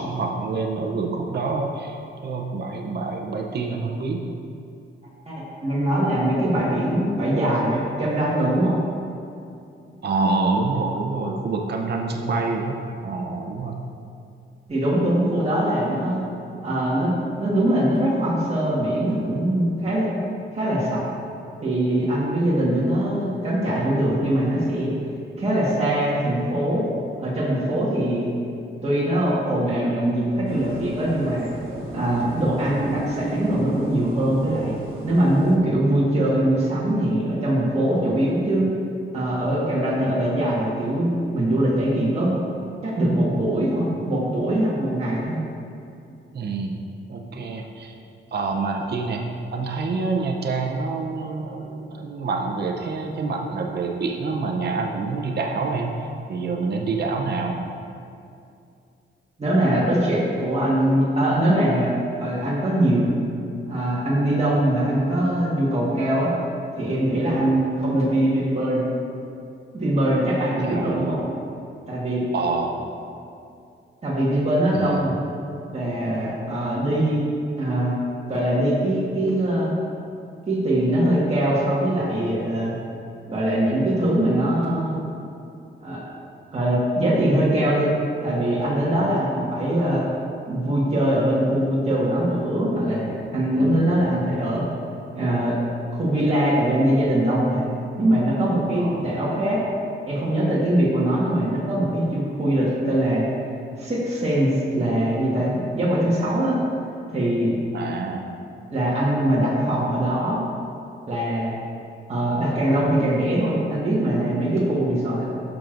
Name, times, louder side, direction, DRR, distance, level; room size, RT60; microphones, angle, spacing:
voice 1, 0.0-4.3 10.0-13.8 46.3-46.8 47.1-48.0 48.3-49.2 49.5-56.0 56.3-57.6 70.6-71.1 72.3-72.7 74.7-75.1 93.5-93.9 98.7-99.1 107.7-108.2, right 3 dB, 50° right, 1 dB, 0.7 m, -27 dB
voice 2, 5.3-8.8 14.7-16.2 16.6-20.1 20.5-21.0 21.6-24.9 25.4-26.8 27.2-28.3 28.8-31.5 31.9-34.7 35.0-38.7 39.1-42.4 42.8-45.4 59.4-63.1 63.7-66.3 66.7-68.9 69.7-71.2 71.9-72.2 74.0-75.2 75.7-77.3 77.6-78.0 78.3-79.7 80.5-82.7 83.3-85.0 85.8-86.0 86.5-87.9 88.2-90.1 90.5-94.7 95.1-95.6 95.9-97.6 98.0-99.6 100.0-103.3 103.8-106.6 107.1-107.6 108.7-110.4 111.0-111.5 112.1-115.2, right 1 dB, 30° right, -7 dB, 1.5 m, -22 dB
sound 1, 30.5-35.6, right 3 dB, 85° right, 1.2 m, -35 dB
12.0 x 6.0 x 2.6 m, 2.5 s
wide cardioid pair, 125°, 21 cm